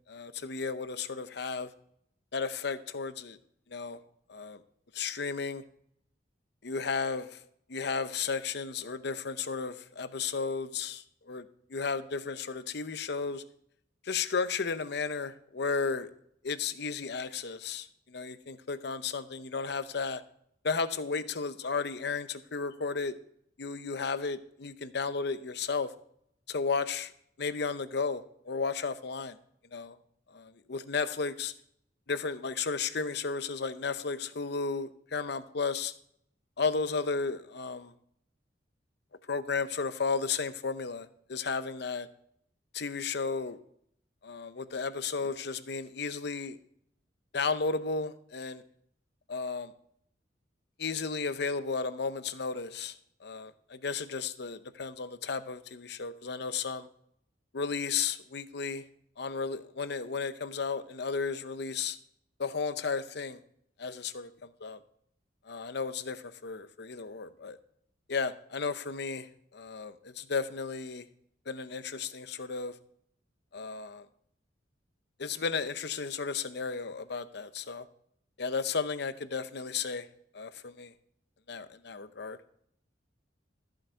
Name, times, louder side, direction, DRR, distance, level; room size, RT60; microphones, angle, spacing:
voice 1, 0.1-1.7 2.3-3.4 3.7-4.0 4.3-4.6 4.9-5.6 6.6-7.4 7.7-11.4 11.7-13.4 14.0-16.1 16.4-20.2 20.6-23.1 23.6-25.9 26.5-27.1 27.4-29.4 29.7-30.0 30.3-31.5 32.1-35.9 36.6-37.9 39.3-42.1 42.7-43.6 44.2-46.6 47.3-48.6 49.3-49.7 50.8-53.0 53.2-56.9 57.5-58.8 59.2-62.0 62.4-63.4 63.8-64.3 64.6-64.8 65.5-67.6 68.1-69.3 69.5-71.1 71.5-72.7 73.5-74.0 75.2-77.9 78.4-80.1 80.3-80.9 81.5-82.4, left 5 dB, 65° left, 12 dB, 0.8 m, -34 dB
14.0 x 7.9 x 4.5 m, 0.69 s
head